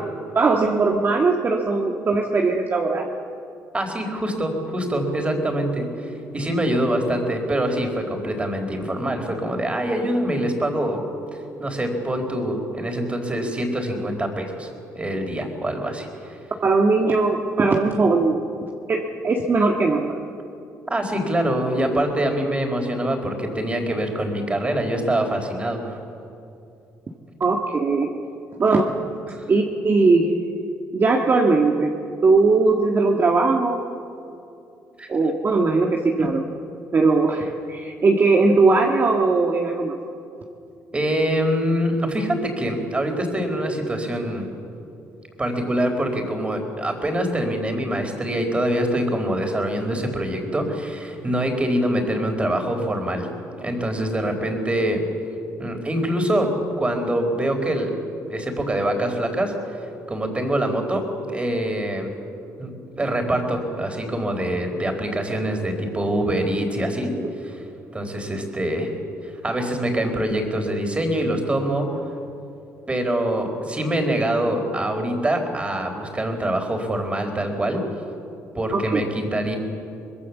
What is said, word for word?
Bajo, sí, por malas, pero son, son experiencias laborales. Ah, sí, justo, justo, exactamente. Y sí me ayudó bastante, pero sí fue completamente informal. Fue como de, ay, ayúdame y les pago, no sé, pon tú en ese entonces ciento cincuenta pesos el día o algo así. Para un niño, para un joven, es, es mejor que no. Ah, sí, claro. Y aparte a mí me emocionaba porque tenía que ver con mi carrera. Yo estaba fascinado. Ok. Bueno, y, y ya actualmente, ¿tú tienes algún trabajo? O, bueno, me imagino que sí, claro. Pero, ¿en que en tu área o en algo más? Em, fíjate que ahorita estoy en una situación particular porque como apenas terminé mi maestría y todavía estoy como desarrollando ese proyecto, no he querido meterme a un trabajo formal. Entonces de repente, mm, incluso cuando veo que el- es época de vacas flacas, como tengo la moto, eh, reparto así como de, de aplicaciones de tipo Uber Eats y así. Entonces, este, a veces me caen proyectos de diseño y los tomo, pero sí me he negado ahorita a buscar un trabajo formal tal cual, porque Ok. me quitaría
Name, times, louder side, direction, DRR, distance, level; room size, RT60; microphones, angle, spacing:
voice 1, 0.3-3.1 16.6-18.4 18.9-20.2 27.4-28.1 28.6-28.9 29.5-30.4 30.9-31.9 32.2-33.9 35.1-36.4 36.9-40.0 78.7-79.0, right 3 dB, 40° right, 1 dB, 1.9 m, -19 dB
voice 2, 3.7-11.0 11.6-14.7 14.9-16.1 20.9-26.0 29.3-29.4 35.0-35.1 40.9-44.5 45.4-53.3 53.6-55.0 55.6-57.9 58.3-59.5 60.1-62.1 62.6-67.1 67.5-67.6 67.9-68.9 69.4-71.9 72.9-77.8 78.5-79.6, right 1 dB, 20° right, 4 dB, 4.5 m, -24 dB
24.5 x 21.0 x 7.3 m, 2.6 s
cardioid pair, 85°, 6 cm